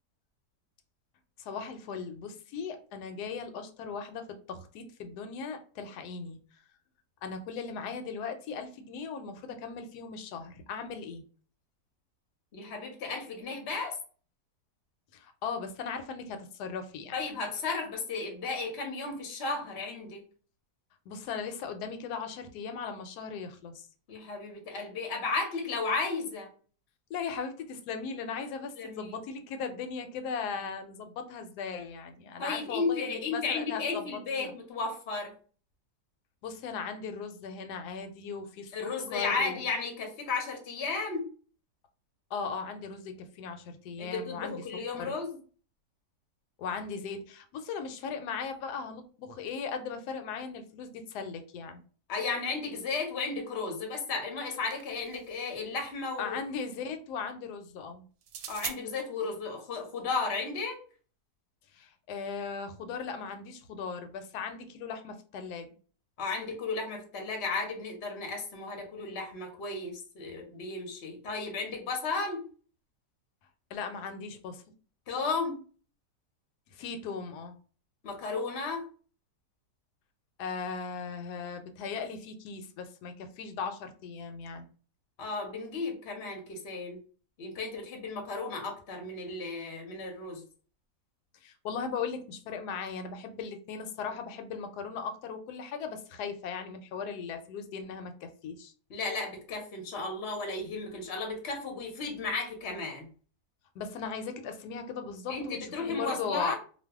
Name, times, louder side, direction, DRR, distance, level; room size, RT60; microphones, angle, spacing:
voice 1, 1.4-6.4 7.2-11.2 15.1-17.2 21.1-23.9 27.1-34.5 36.4-39.6 42.3-44.6 45.0-45.1 46.6-51.8 56.2-58.1 61.7-65.7 73.7-74.6 76.7-77.6 80.4-84.7 91.4-98.7 103.7-106.6, left 5 dB, 75° left, 7 dB, 1.1 m, -38 dB
voice 2, 12.5-13.9 17.1-20.2 24.1-26.5 28.8-29.1 32.4-35.3 38.7-41.3 44.0-45.4 52.1-56.4 58.5-60.8 66.2-72.5 75.1-75.6 78.0-78.8 85.2-87.0 87.4-90.4 98.9-103.1 105.3-106.6, left 4 dB, 50° left, 2 dB, 0.8 m, -34 dB
sound 1, 54.2-55.5 58.2-58.8, right 8 dB, 90° right, 1.2 m, -41 dB
2.6 x 2.3 x 3.4 m, 0.40 s
omnidirectional pair, 1.8 m